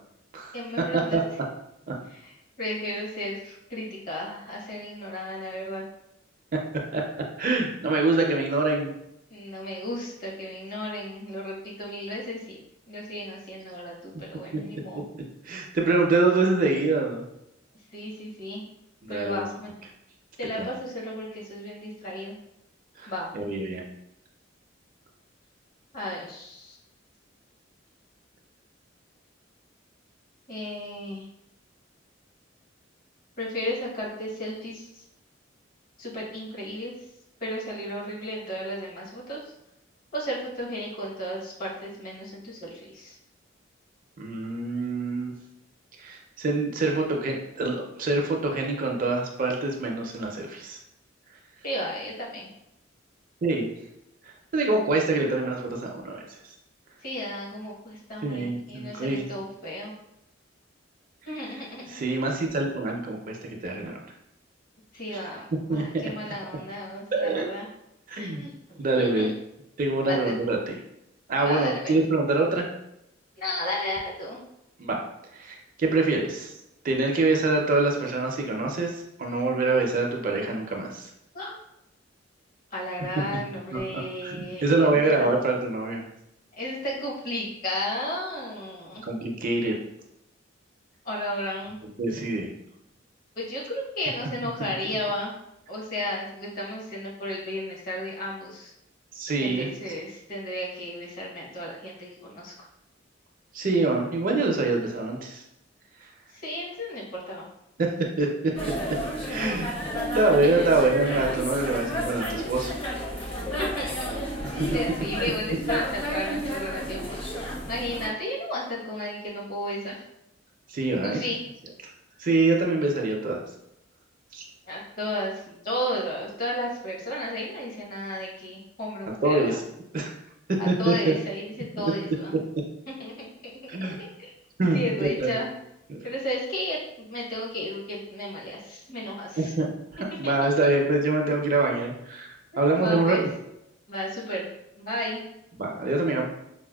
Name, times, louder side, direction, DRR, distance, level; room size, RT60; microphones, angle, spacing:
voice 1, 0.5-1.2 2.1-5.8 9.3-15.0 17.9-18.6 19.1-19.7 20.4-22.4 23.1-23.3 25.9-26.8 30.5-31.3 33.4-35.0 36.0-36.9 37.4-39.4 40.1-43.1 51.6-52.5 57.0-59.9 61.2-62.0 64.9-65.5 65.7-67.7 68.1-69.3 70.0-70.3 71.4-72.0 73.4-74.4 81.3-81.6 82.7-85.3 86.6-89.0 91.0-91.8 93.4-95.3 95.7-98.7 99.4-102.7 106.3-107.5 109.4-109.5 109.9-110.1 110.5-110.7 113.6-114.1 114.7-120.0 121.0-121.4 124.7-129.6 130.6-132.3 132.9-134.3 134.7-135.5 136.0-139.5 140.2-140.7 142.7-143.2 143.9-144.5 144.8-145.2, left 1 dB, 50° left, -3 dB, 1.0 m, -33 dB
voice 2, 7.4-8.9 14.9-17.2 19.1-19.4 20.6-20.7 23.0-23.8 44.2-45.3 46.0-50.8 53.4-53.7 54.5-56.2 58.2-59.2 61.9-64.0 65.1-65.2 65.7-65.8 67.1-67.5 68.1-68.4 68.8-69.3 69.8-70.8 71.3-72.7 74.8-75.0 75.3-76.5 76.8-81.1 83.7-86.0 89.1-89.8 92.0-92.5 99.2-99.7 103.5-105.4 107.8-107.9 108.2-108.5 109.2-109.7 110.1-112.7 114.4-114.7 120.7-121.2 122.2-123.4 124.3-124.4 129.2-129.5 129.9-130.1 130.5-131.1 131.8-131.9 133.7-134.0 134.6-135.3 139.4-139.7 140.2-143.2 145.6-146.3, right 3 dB, 45° right, 1 dB, 0.5 m, -25 dB
sound 1, 108.6-118.1, equal, 30° left, 0.7 m, -32 dB
4.8 x 2.1 x 2.3 m, 0.82 s
head